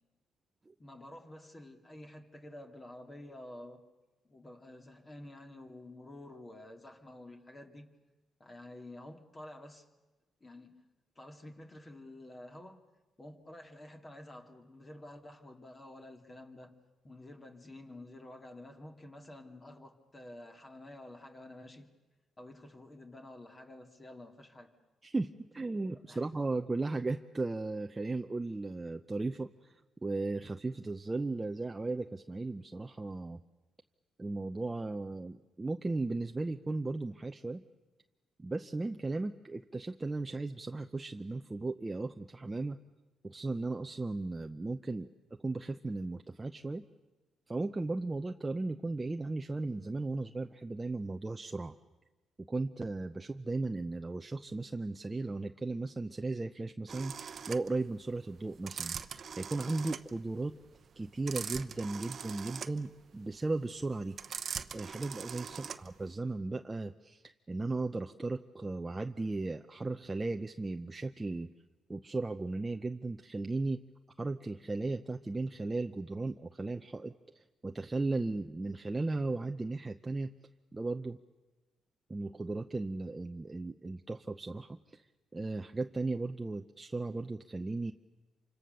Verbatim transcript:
ما بروح بس لأي حتة كده بالعربية، وببقى زهقان يعني، ومرور وزحمة والحاجات دي. يعني هم طالع بس، يعني طالع بس مية متر في الهواء، وهم رايح لأي حتة أنا عايزها على طول، من غير بقى الأحوط بقى ولا الكلام ده، ومن غير بنزين ومن غير وجع دماغ. ممكن مثلا أخبط آه، حمامية ولا حاجة وأنا ماشي، أو يدخل في بقي دبانة ولا حاجة، بس يلا ما فيهاش حاجة. بصراحة كلها حاجات آه، خلينا نقول آه، طريفة وخفيفة الظل زي عوايدك يا إسماعيل. بصراحة الموضوع آه، ممكن بالنسبة لي يكون برضو محير شوية، بس من كلامك اكتشفت ان انا مش عايز بصراحه اخش دبان في بقي او اخبط في حمامه، وخصوصا ان انا اصلا ممكن اكون بخاف من المرتفعات شويه. فممكن برضو موضوع الطيران يكون بعيد عني شويه. انا من زمان وانا صغير بحب دايما موضوع السرعه، وكنت آه، بشوف دايما ان لو الشخص مثلا سريع، لو هنتكلم مثلا سريع زي فلاش مثلا، لو قريب من سرعه الضوء مثلا، هيكون عنده قدرات كتيره جدا جدا جدا بسبب السرعه دي. آه، حاجات بقى زي السبق عبر الزمن بقى، ان انا اقدر اخترق واعدي احرك خلايا جسمي بشكل وبسرعه جنونيه جدا، تخليني احرك الخلايا بتاعتي بين خلايا الجدران او خلايا الحائط، واتخلل من خلالها واعدي الناحيه التانية. ده برضو من القدرات ال- ال- ال- التحفه بصراحه. آه، حاجات تانية برضو السرعه برضو تخليني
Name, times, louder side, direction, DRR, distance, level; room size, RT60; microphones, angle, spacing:
voice 1, 0.8-3.8 4.2-7.9 8.4-9.9 10.4-10.8 11.2-12.8 13.2-16.8 17.0-21.9 22.4-24.7 26.1-26.2 65.5-65.6, left 1 dB, 25° left, 4 dB, 2.5 m, -50 dB
voice 2, 25.0-33.4 34.2-37.6 38.4-42.8 43.2-45.1 45.4-46.8 47.5-51.8 52.4-60.6 61.0-64.2 64.7-71.5 71.9-73.8 74.2-80.3 80.7-81.2 82.1-85.0 85.3-87.9, right 3 dB, 20° right, 5 dB, 0.7 m, -36 dB
sound 1, 56.9-66.1, right 6 dB, 50° right, 1.0 m, -42 dB
27.5 x 25.5 x 6.9 m, 1.1 s
cardioid pair, 90°, 0 cm